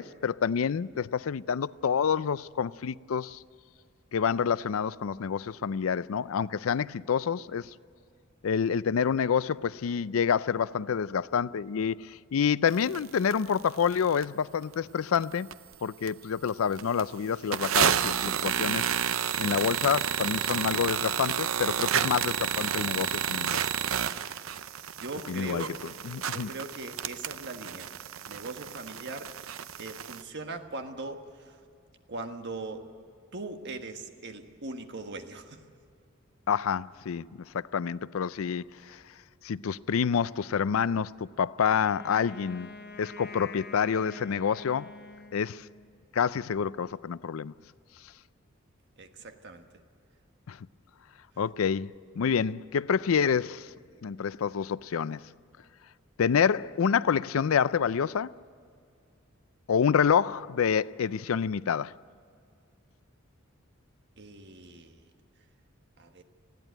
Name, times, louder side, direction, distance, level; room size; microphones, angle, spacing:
voice 1, 0.0-3.4 4.1-7.7 8.4-15.5 15.8-18.9 19.4-23.6 25.3-25.7 26.0-26.5 36.5-37.3 37.5-39.0 39.4-44.9 45.3-45.7 46.1-47.5 50.5-50.6 51.4-53.7 54.0-55.2 56.2-58.3 59.7-61.9, left 7 dB, 90° left, 0.4 m, -28 dB
sound 1, 12.9-13.0 13.3-13.4 13.8-14.3 14.7-14.8 15.2-15.7 16.1-16.2 16.5-16.6 16.8-17.0 17.5-30.2, right 9 dB, 80° right, 0.6 m, -30 dB
voice 2, 25.0-25.8 26.2-27.9 28.3-29.3 29.8-31.6 32.1-32.9 33.3-35.6 49.0-49.6 64.2-65.0 66.0-66.2, right 3 dB, 60° right, 1.5 m, -40 dB
Wind instrument woodwind instrument, 41.8-46.0, left 4 dB, 50° left, 1.0 m, -46 dB
20.0 x 15.5 x 9.3 m
head